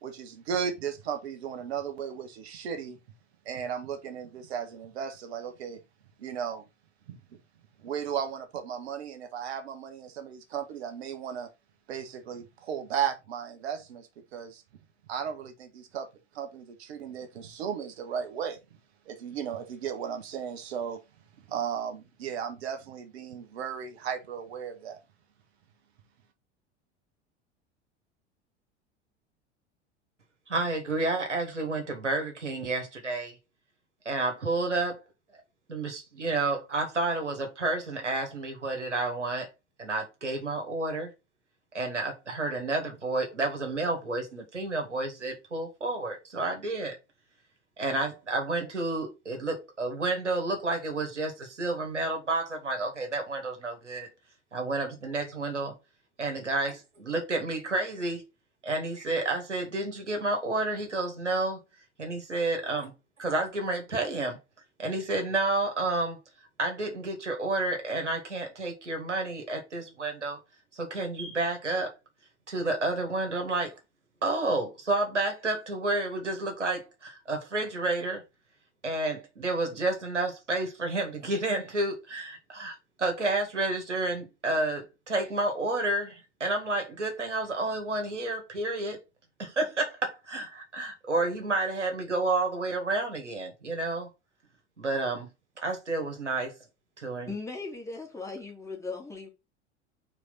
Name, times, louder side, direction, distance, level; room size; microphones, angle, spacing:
voice 1, 0.0-3.0 3.5-5.8 6.2-6.6 7.1-7.4 7.8-11.5 11.9-14.6 15.1-16.1 16.3-18.6 19.1-21.0 21.5-25.0, right 8 dB, 60° right, 1.7 m, -35 dB
voice 2, 30.5-33.4 34.1-35.0 35.7-39.5 39.8-41.1 41.7-47.0 47.8-54.1 54.5-55.8 56.2-56.7 57.0-58.2 58.6-61.6 62.0-62.9 63.2-64.4 64.8-66.2 66.6-70.4 70.7-71.9 72.5-73.7 74.2-78.2 78.8-89.0 89.4-94.1 94.8-95.3 95.6-96.5 97.0-97.3, right 2 dB, 80° right, 2.0 m, -30 dB
voice 3, 97.3-99.3, left 3 dB, 10° left, 2.7 m, -38 dB
5.0 x 4.5 x 5.5 m
figure-of-eight pair, 80°, 35 cm